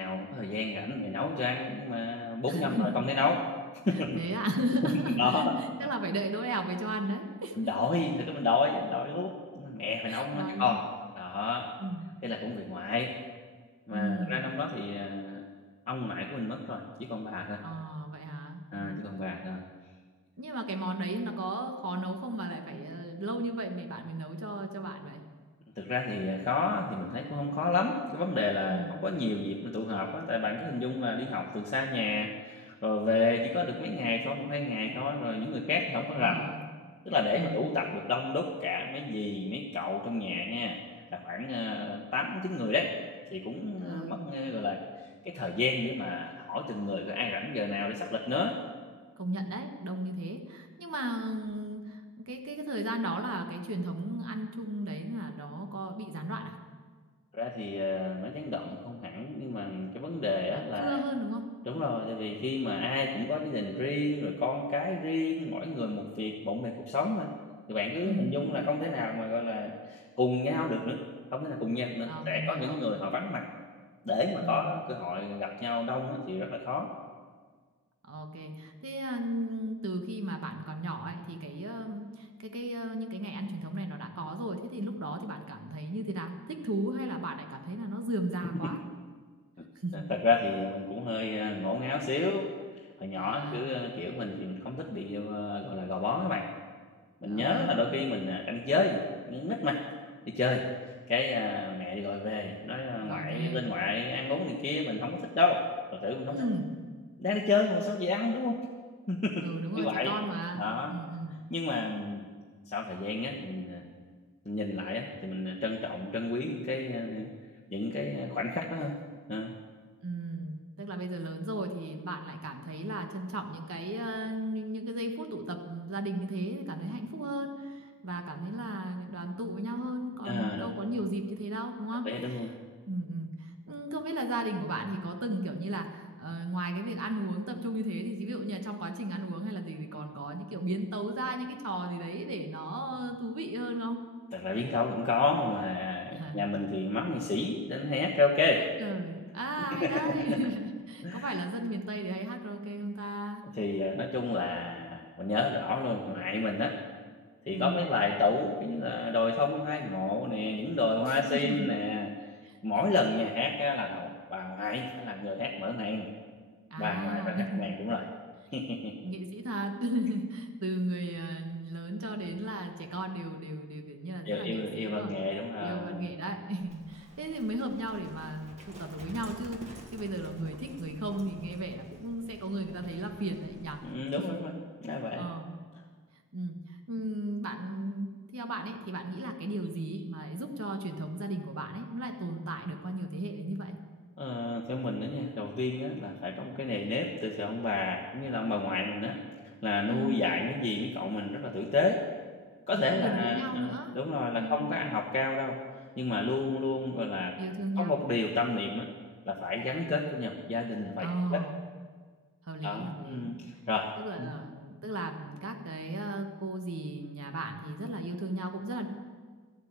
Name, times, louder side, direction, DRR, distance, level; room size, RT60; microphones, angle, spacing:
voice 1, 0.0-3.4 3.9-4.2 4.8-5.4 7.6-10.8 11.1-11.7 12.2-13.1 13.9-15.4 15.9-17.6 18.7-19.6 25.8-36.4 37.0-40.8 41.1-42.9 43.3-44.8 45.2-48.6 57.3-61.0 61.7-67.3 67.7-71.0 71.3-73.5 74.0-76.9 89.9-92.5 93.0-96.4 97.2-99.0 99.3-99.8 100.2-100.6 101.1-105.6 105.9-106.4 107.2-108.6 109.1-109.4 109.7-110.1 110.5-110.9 111.5-112.3 112.7-113.8 114.4-117.3 117.7-119.0 119.3-119.5 130.2-130.7 132.0-132.5 144.3-148.6 149.7-150.4 151.0-151.4 153.5-156.7 157.5-162.1 162.6-166.1 166.8-168.0 168.5-168.9 174.2-176.1 183.8-184.5 184.8-185.3 194.2-199.2 199.4-202.0 202.7-205.6 206.0-207.3 207.8-208.9 209.3-211.4 212.6-213.9 214.2-214.3, left 3 dB, 30° left, -4 dB, 1.2 m, -31 dB
voice 2, 2.5-3.0 3.9-5.5 5.8-7.6 10.1-10.8 11.8-12.1 13.9-14.5 17.6-19.0 20.4-25.2 28.7-28.9 36.1-36.6 37.3-37.6 43.8-44.2 49.2-56.6 60.5-61.4 68.0-68.4 72.1-72.8 74.4-74.7 78.1-88.8 89.8-90.0 93.2-93.7 97.3-97.8 103.0-103.6 106.3-106.8 109.4-111.4 120.0-132.4 132.9-144.0 146.1-146.5 148.6-150.6 150.9-153.4 157.5-157.9 161.0-161.7 162.4-162.5 162.8-163.0 166.7-167.6 169.0-175.2 175.6-183.8 184.3-184.4 185.1-185.5 186.3-186.6 186.9-193.8 199.9-200.2 202.7-203.9 204.3-204.7 207.4-208.0 211.0-211.6 212.5-213.3 214.0-218.9, right 1 dB, 80° right, 6 dB, 1.4 m, -35 dB
Livestock farm animals working animals, 176.6-184.0, right 1 dB, 30° right, 1.5 m, -50 dB
13.5 x 8.2 x 8.8 m, 1.5 s
head